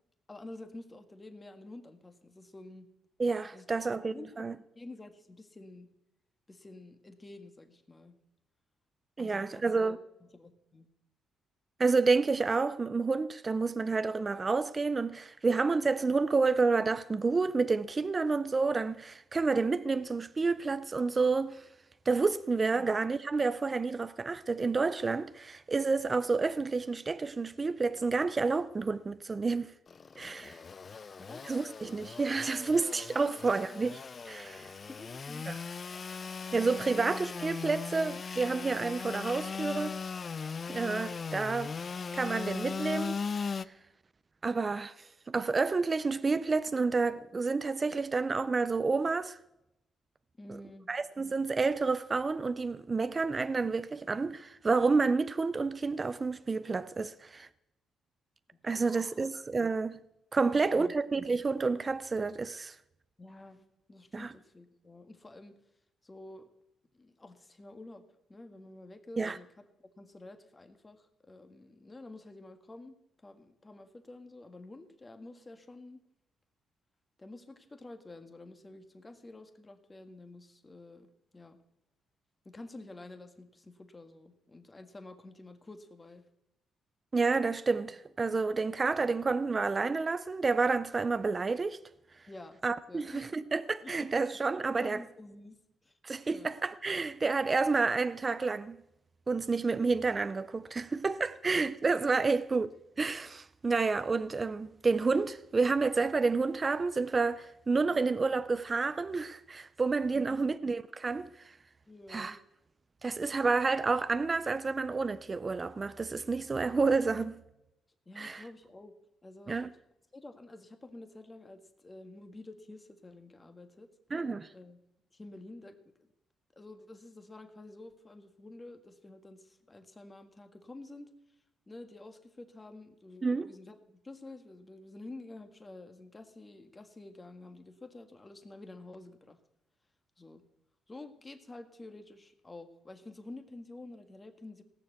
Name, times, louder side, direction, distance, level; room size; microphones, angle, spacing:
voice 1, 0.3-2.9 3.5-5.9 6.5-8.1 9.2-10.0 10.3-10.9 22.7-22.9 31.2-31.4 34.9-35.5 50.4-50.9 58.5-59.3 60.6-60.9 63.2-63.6 63.9-65.6 66.0-66.5 66.9-68.0 68.3-69.7 70.0-73.0 73.2-76.0 77.2-81.6 82.4-86.2 92.3-92.6 92.9-93.2 93.8-94.1 94.8-95.9 96.3-96.5 110.1-110.4 111.9-112.4 118.0-119.0 119.2-119.5 120.1-123.9 124.5-124.8 125.1-126.1 126.5-131.1 131.7-139.4 140.2-140.4 140.9-144.6, left 2 dB, 20° left, 1.7 m, -49 dB
voice 2, 3.2-4.5 9.2-10.0 11.8-21.6 22.1-29.7 30.2-30.6 31.4-34.0 34.3-34.7 35.5-35.6 36.5-40.0 40.7-41.7 42.1-43.5 44.4-49.4 50.9-57.5 58.6-60.0 60.3-62.7 64.1-64.3 69.2-69.4 87.1-91.8 92.6-95.0 96.0-98.8 99.3-102.7 103.0-111.5 112.1-112.4 113.0-117.4 118.2-118.4 119.5-119.7 124.1-124.5 133.2-133.5, right 4 dB, 30° right, 0.5 m, -29 dB
Engine / Sawing, 29.9-43.7, left 5 dB, 40° left, 0.4 m, -39 dB
17.0 x 6.9 x 8.0 m
cardioid pair, 90°, 0 cm